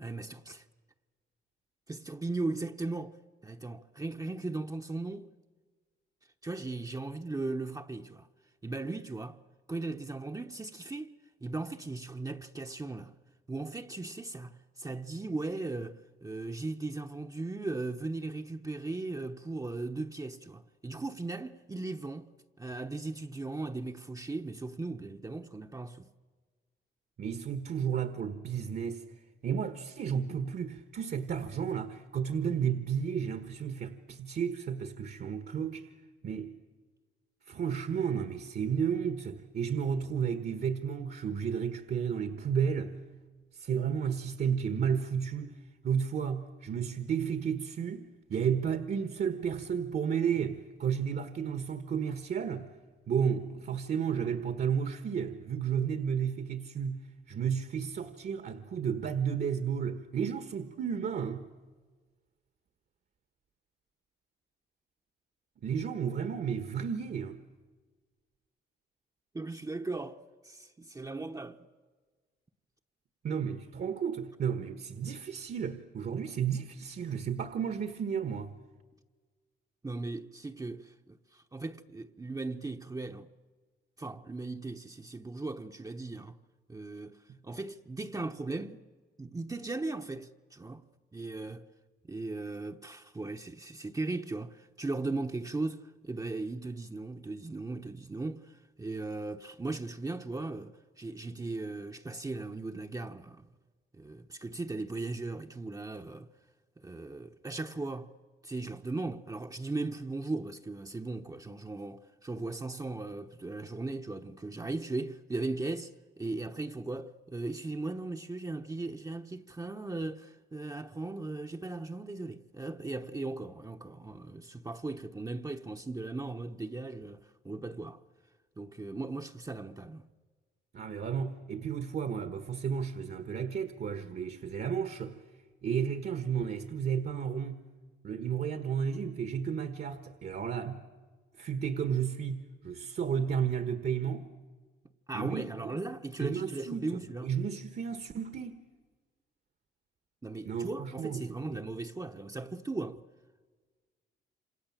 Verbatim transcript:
Ouais, Mastur... Masturbino, exactement. Attends, rien, rien que d'entendre son nom, tu vois, j'ai j'ai envie de le, le frapper, tu vois. Et ben lui, tu vois, quand il a des invendus, tu sais ce qu'il fait? Et ben en fait, il est sur une application là, où en fait, tu sais, ça, ça dit, ouais, euh, euh, j'ai des invendus, euh, venez les récupérer euh, pour euh, deux pièces, tu vois. Et du coup, au final, il les vend à des étudiants, à des mecs fauchés, mais sauf nous, bien évidemment, parce qu'on n'a pas un sou. Mais ils sont toujours là pour le business. Mais moi, tu sais, j'en peux plus. Tout cet argent-là, quand on me donne des billets, j'ai l'impression de faire pitié, tout ça parce que je suis en cloque. Mais franchement, non, mais c'est une honte. Et je me retrouve avec des vêtements que je suis obligé de récupérer dans les poubelles. C'est vraiment un système qui est mal foutu. L'autre fois, je me suis déféqué dessus. Il n'y avait pas une seule personne pour m'aider. Quand j'ai débarqué dans le centre commercial, bon, forcément, j'avais le pantalon aux chevilles, vu que je venais de me déféquer dessus. Je me suis fait sortir à coups de batte de baseball. Les gens sont plus humains, hein. Les gens ont vraiment mais vrillé, hein. Non, mais je suis d'accord. C'est c'est lamentable. Non mais tu te rends compte? Non mais c'est difficile. Aujourd'hui c'est difficile. Je sais pas comment je vais finir moi. Non, mais c'est que, euh, en fait, euh, l'humanité est cruelle, hein. Enfin, l'humanité, c'est c'est- c'est bourgeois, comme tu l'as dit, hein. Euh, en fait, dès que tu as un problème, il il t'aide jamais, en fait, tu vois. Et, euh, et euh, pff, ouais, c'est c'est- c'est terrible, tu vois. Tu leur demandes quelque chose, et ben ils te disent non, ils te disent non, ils te disent non. Et euh, pff, moi, je me souviens, tu vois, euh, j'ai- j'étais, euh, je passais là au niveau de la gare, là, euh, parce que tu sais, t'as des voyageurs et tout, là. euh, euh, à chaque fois, tu sais, je leur demande. Alors, je dis même plus bonjour parce que euh, c'est bon, quoi. Genre, j'en, j'en vois cinq cents euh, de la journée, tu vois. Donc, euh, j'arrive, je fais, vous avez une pièce. Et, et après, ils font quoi? Euh, excusez-moi, non, monsieur, j'ai un billet, j'ai un billet de train euh, euh, à prendre, euh, j'ai pas d'argent, désolé. Hop, et après, et encore, et encore, hein. Sous- Parfois, ils te répondent même pas, ils te font un signe de la main en mode dégage, euh, on veut pas te voir. Donc, euh, moi, moi, je trouve ça lamentable. Ah mais vraiment. Et puis l'autre fois, moi, bah forcément, je faisais un peu la quête, quoi. Je voulais, je faisais la manche. Et il y a quelqu'un, je lui demandais, est-ce que vous avez pas un rond? Le- il me regarde droit dans les yeux, il me fait, j'ai que ma carte. Et alors là, futé comme je suis, je sors le terminal de paiement. Et Ah ouais, lui, alors là, et tu l'as il tu tu l'as chopé m'insulte. où Et celui-là? je me suis fait insulter. Non mais tu Non, vois, en fait, c'est franchement. vraiment de la mauvaise foi. Ça, ça prouve tout, hein.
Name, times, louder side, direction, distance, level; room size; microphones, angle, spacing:
voice 1, 0.0-0.6 1.9-3.2 3.4-5.3 6.4-8.3 8.6-9.4 9.7-13.2 13.5-22.3 22.6-26.1 69.3-71.7 79.8-83.3 84.0-86.4 86.7-88.8 89.2-90.9 91.1-91.7 92.0-103.5 104.0-106.3 106.8-108.1 108.4-128.0 128.6-130.1 145.1-147.3 150.2-153.0, right 2 dB, 15° right, 1.0 m, -38 dB
voice 2, 27.2-29.0 29.4-35.9 36.2-36.5 37.5-43.0 43.5-48.0 48.3-52.7 53.1-57.0 57.3-61.5 65.6-67.4 73.2-78.5 130.7-135.2 135.6-137.6 138.0-140.8 141.4-144.3 145.1-145.7 146.2-148.6 150.5-151.6, right 7 dB, 55° right, 1.5 m, -32 dB
27.5 x 27.0 x 7.4 m
cardioid pair, 90°, 20 cm